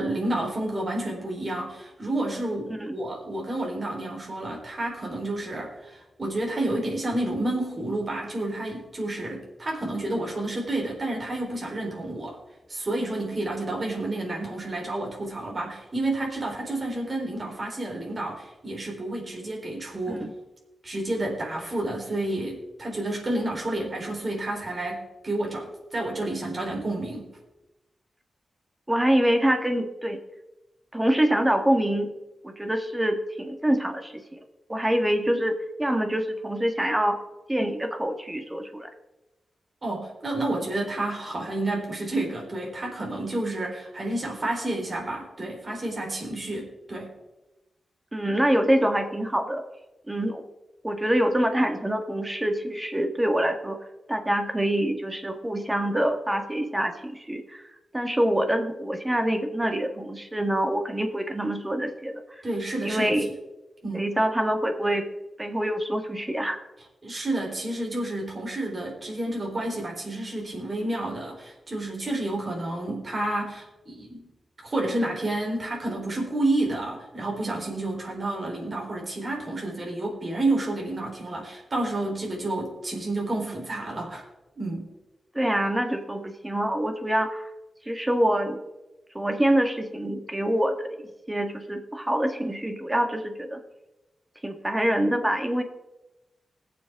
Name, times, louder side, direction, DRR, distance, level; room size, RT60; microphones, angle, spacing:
voice 1, 0.0-12.4 12.7-20.3 20.8-27.3 39.8-47.1 62.4-63.4 63.8-64.1 67.0-74.3 74.6-84.2 84.6-84.9, right 2 dB, 40° right, -1 dB, 3.9 m, -30 dB
voice 2, 28.9-30.2 30.9-32.1 32.4-34.4 34.7-37.2 37.5-38.9 48.1-49.6 50.1-50.4 50.8-53.8 54.1-57.6 57.9-62.4 62.8-63.3 63.9-65.0 65.4-66.6 85.3-87.5 87.9-88.6 89.1-90.9 91.3-93.6 94.4-95.6, right 1 dB, 15° right, 6 dB, 1.6 m, -25 dB
21.0 x 7.2 x 3.6 m, 1.0 s
cardioid pair, 65°, 0 cm